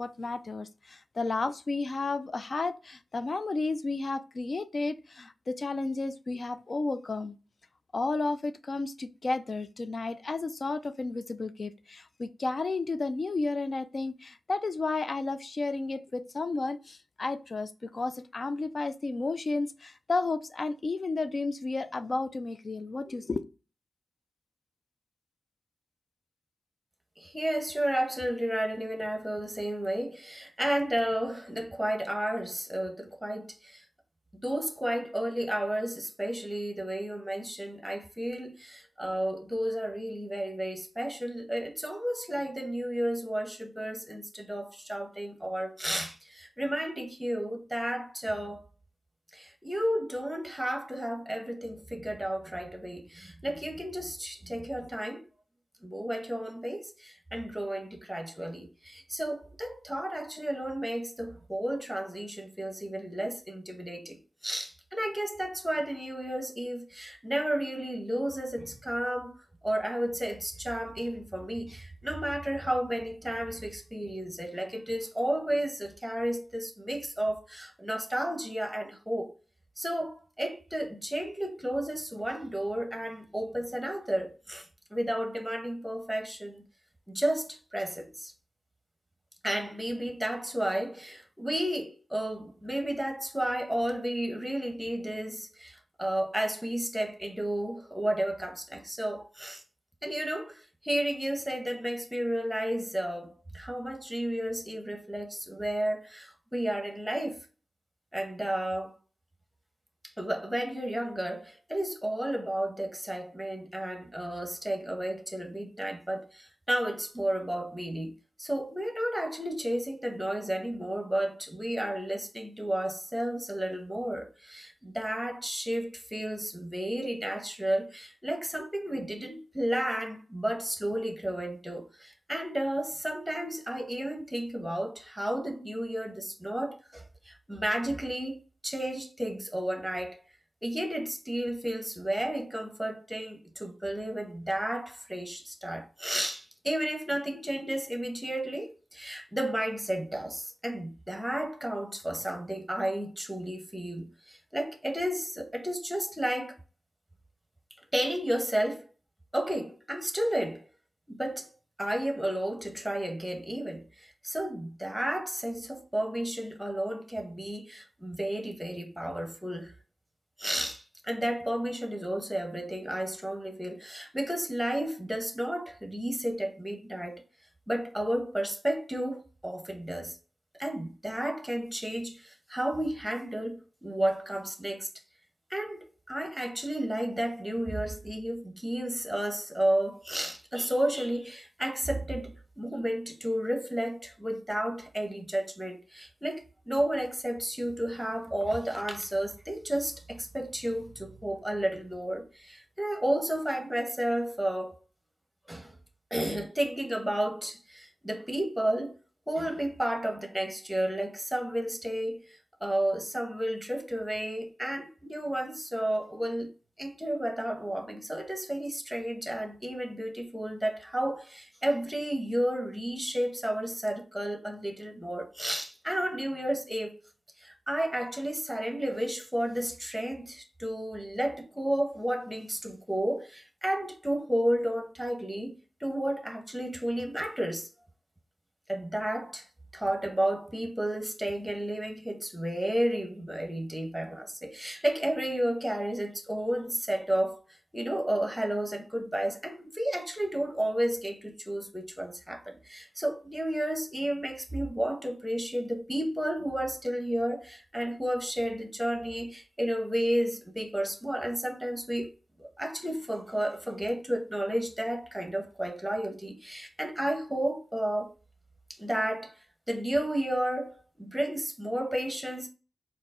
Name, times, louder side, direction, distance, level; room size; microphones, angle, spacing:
voice 1, 0.0-7.4 7.9-23.4, left 3 dB, 55° left, 0.3 m, -32 dB
voice 2, 27.2-33.8 34.3-48.6 49.3-55.2 55.8-69.4 69.6-79.3 79.8-86.6 87.1-88.3 89.4-99.6 100.0-107.4 108.1-108.9 110.0-140.2 140.6-156.6 157.9-158.9 159.3-160.7 161.1-161.5 161.8-169.7 170.4-177.2 177.7-180.2 180.6-184.9 185.5-204.8 205.5-205.8 206.1-208.9 209.3-227.0 227.4-237.7 238.7-239.5 239.7-262.1 262.4-268.1 268.7-269.3 269.7-272.5, right 1 dB, 5° right, 0.9 m, -32 dB
4.5 x 2.0 x 3.7 m
cardioid pair, 65°, 0 cm